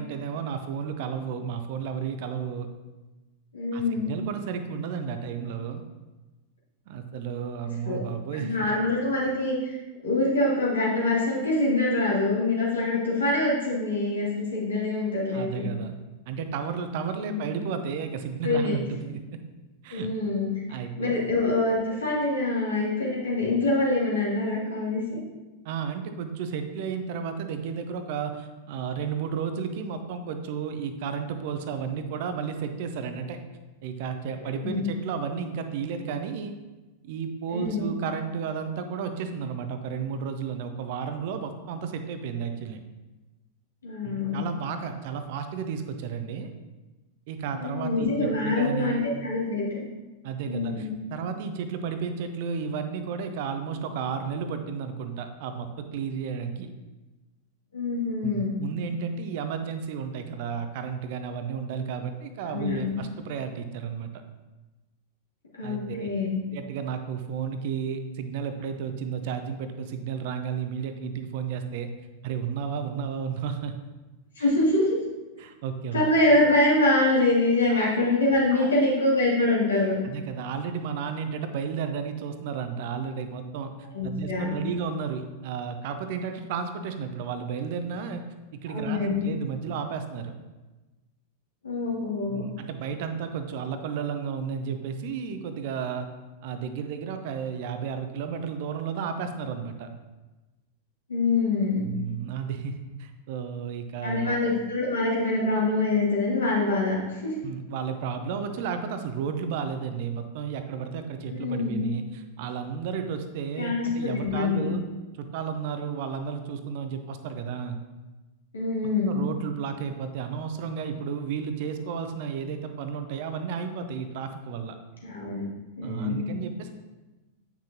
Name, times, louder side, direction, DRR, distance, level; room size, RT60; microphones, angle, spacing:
voice 1, 0.0-2.7 3.7-5.8 6.9-8.7 15.3-15.9 16.3-19.4 19.8-20.1 20.7-21.2 25.6-33.4 33.8-36.5 37.0-42.8 44.0-46.5 47.3-49.1 50.2-56.7 58.2-64.1 65.6-66.1 66.5-71.9 72.2-73.8 74.4-74.5 75.4-76.0 77.7-77.9 78.5-78.7 80.0-83.7 84.0-88.2 88.5-90.3 92.3-96.1 96.4-99.9 101.8-104.4 107.4-114.8 115.2-117.8 119.1-124.8 125.8-126.7, right 6 dB, 50° right, 7 dB, 0.6 m, -32 dB
voice 2, 3.5-4.1 7.8-8.0 8.4-9.8 10.0-15.6 17.2-17.5 18.4-18.7 19.9-20.5 21.0-25.0 34.4-34.8 37.5-37.9 43.8-44.4 47.5-49.7 50.5-50.9 57.7-58.6 62.5-63.0 65.6-66.4 74.4-75.0 75.9-79.9 83.9-84.7 88.7-89.3 91.6-92.4 101.1-101.9 104.0-107.3 111.3-111.9 113.6-114.7 118.5-119.2 125.0-125.4 125.8-126.3, left 2 dB, 70° left, -5 dB, 2.3 m, -25 dB
8.5 x 6.0 x 2.8 m, 1.1 s
figure-of-eight pair, 90°, 0 cm